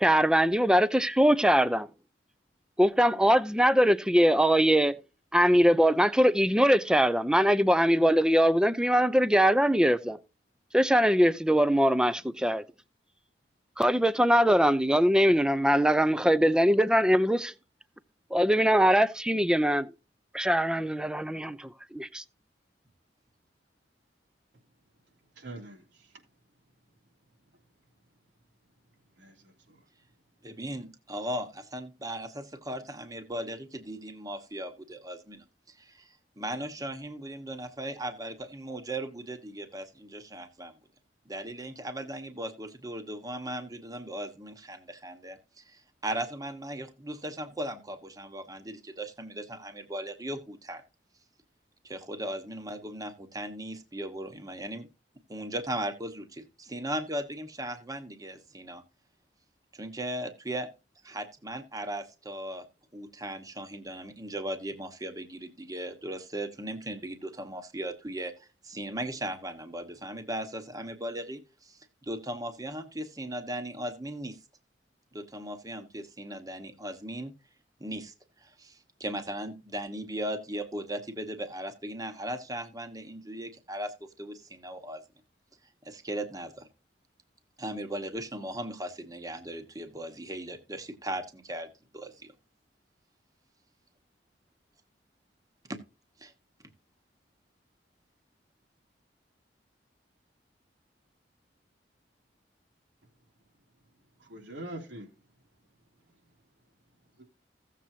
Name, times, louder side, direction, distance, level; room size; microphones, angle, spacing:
voice 1, 0.0-1.9 2.8-4.9 5.3-10.2 10.7-12.6 13.8-17.5 18.3-19.9 20.3-22.2, equal, 5° right, 0.6 m, -22 dB
voice 2, 25.4-25.8 29.2-29.8 104.2-105.1, right 1 dB, 80° right, 3.1 m, -43 dB
voice 3, 30.4-36.1 36.4-40.7 41.2-50.8 51.8-54.9 55.3-58.8 59.7-60.7 61.0-62.6 62.9-74.4 75.1-77.3 77.8-85.0 85.8-86.7 87.6-92.3 95.7-95.8 96.2-96.3, right 1 dB, 20° right, 1.4 m, -37 dB
16.0 x 7.5 x 2.8 m
head